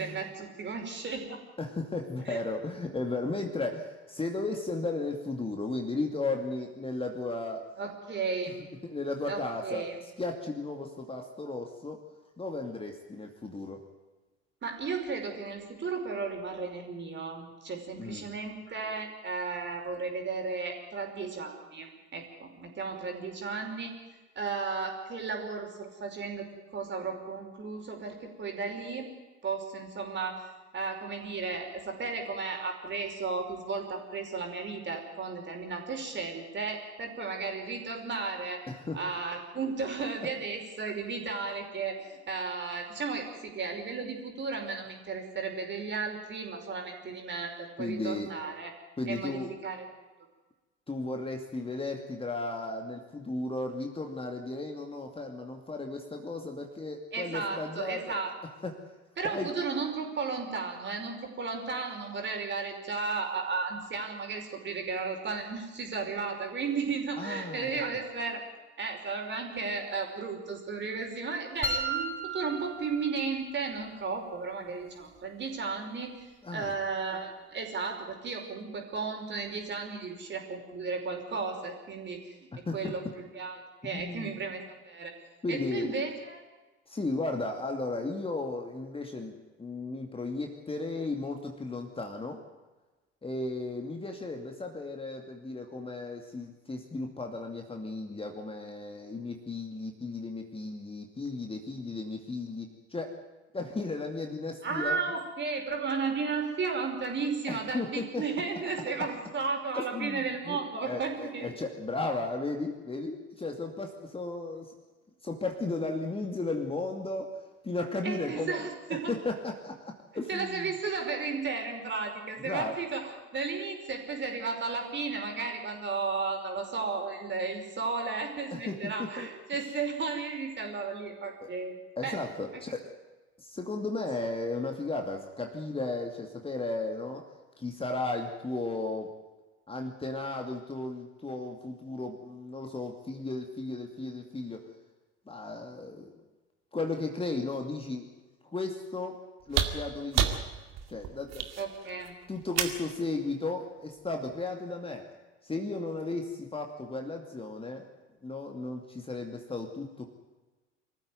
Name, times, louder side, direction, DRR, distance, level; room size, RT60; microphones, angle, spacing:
voice 1, 0.0-1.4 2.3-2.4 7.8-8.7 9.3-10.0 14.6-23.9 24.4-29.1 29.4-30.4 30.7-38.6 38.9-48.7 49.1-49.9 57.1-58.3 59.2-68.4 68.8-76.2 76.5-83.0 83.3-83.6 83.8-85.1 85.5-86.4 104.6-111.5 118.0-119.1 120.3-131.7 132.0-132.2 132.5-132.6 151.6-152.1, right 4 dB, 30° right, 3 dB, 5.5 m, -34 dB
voice 2, 1.6-7.7 8.8-9.9 10.2-12.0 12.4-13.8 18.0-18.3 38.7-39.0 47.8-48.3 49.0-49.5 50.9-58.1 58.6-58.8 59.2-59.5 67.1-67.8 76.4-76.8 82.7-83.1 83.9-84.3 85.4-85.9 86.9-92.4 93.2-103.2 103.5-105.0 107.5-108.2 109.0-109.1 109.7-114.7 115.2-118.7 119.1-120.7 122.4-122.8 128.5-129.3 131.4-131.5 132.0-132.9 133.4-137.3 137.6-139.1 139.7-144.7 145.3-146.1 146.7-148.1 148.4-149.2 149.5-150.4 150.9-151.5 152.3-155.1 155.4-157.9 158.2-160.1, left 2 dB, 15° left, 3 dB, 2.5 m, -35 dB
sound 1, 71.6-73.6, right 2 dB, 5° right, 6.4 m, -34 dB
sound 2, 149.4-152.9 154.3-154.4, right 9 dB, 50° right, 2.2 m, -30 dB
25.0 x 14.5 x 9.5 m, 1.2 s
figure-of-eight pair, 65°, 35 cm